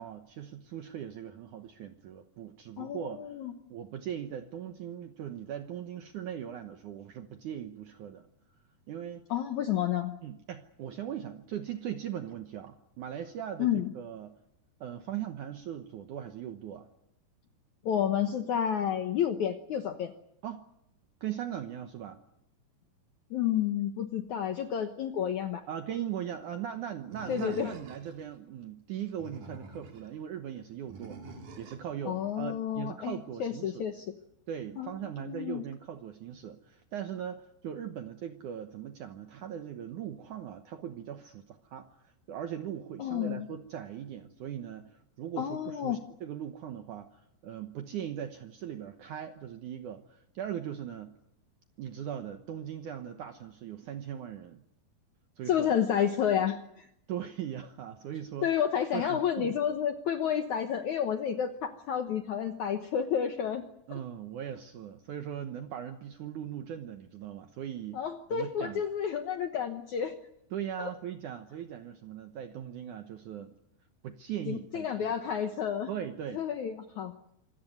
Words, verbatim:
哦，其实租车也是一个很好的选择，不，只不过哦，我不建议在东京，就是你在东京市内游览的时候，我是不建议租车的，因为，哦，为什么呢？嗯，哎，我先问一下，最最最基本的问题啊，马来西亚的这嗯，个呃方向盘是左舵还是右舵啊？我们是在右边，右手边。啊，跟香港一样是吧？嗯，不知道哎，就跟英国一样吧。啊，跟英国一样啊，那那那对对对。那那你来这边，嗯，第一个问题算是克服了，因为日本也是右舵，也是靠右，呃，也是哦，靠哎，确实左行驶，确实。对，方向盘在右边哦，靠左行驶。但是呢，就日本的这个怎么讲呢？它的这个路况啊，它会比较复杂，而且路会相对来说哦窄一点，所以呢，如果说不熟悉哦，这个路况的话，呃，不建议在城市里边儿开，这是第一个。第二个就是呢，你知道的，东京这样的大城市有三千万人，所以说，是不是很塞车呀？对呀，所以说对，我才想会很要问你，是不痛苦。是会不会塞车？因为我是一个超超级讨厌塞车的人。嗯，我也是，所以说能把人逼出路怒症的，你知道吗？所以哦，对，怎么讲？我就是有那个感觉。对呀，所以讲，所以讲就是什么呢？在东京啊，就是不建议尽尽量不要开车。对对，对，好。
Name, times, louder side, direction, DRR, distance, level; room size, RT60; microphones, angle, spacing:
voice 1, 0.0-3.3 3.7-8.3 8.9-9.2 10.2-14.4 14.8-16.9 20.4-20.7 21.2-22.2 25.7-33.8 34.5-51.2 51.8-54.6 55.4-55.7 57.1-58.6 58.9-59.6 63.9-68.0 68.3-68.8 70.5-73.5 74.0-75.2 75.9-76.4, right 9 dB, 70° right, 7 dB, 1.9 m, -39 dB
voice 2, 2.8-3.5 9.3-10.1 13.6-13.9 17.8-20.1 23.3-25.6 27.3-27.7 32.1-34.1 34.8-34.9 35.2-35.6 43.0-43.5 45.4-46.0 55.5-56.9 58.4-63.6 67.9-70.1 70.8-70.9 74.5-75.9 76.3-77.1, left 9 dB, 70° left, 7 dB, 1.8 m, -30 dB
Animal, 27.1-28.3 29.0-30.1 30.9-31.9, right 3 dB, 50° right, 3.8 m, -46 dB
26.0 x 17.0 x 9.3 m, 0.77 s
omnidirectional pair, 4.9 m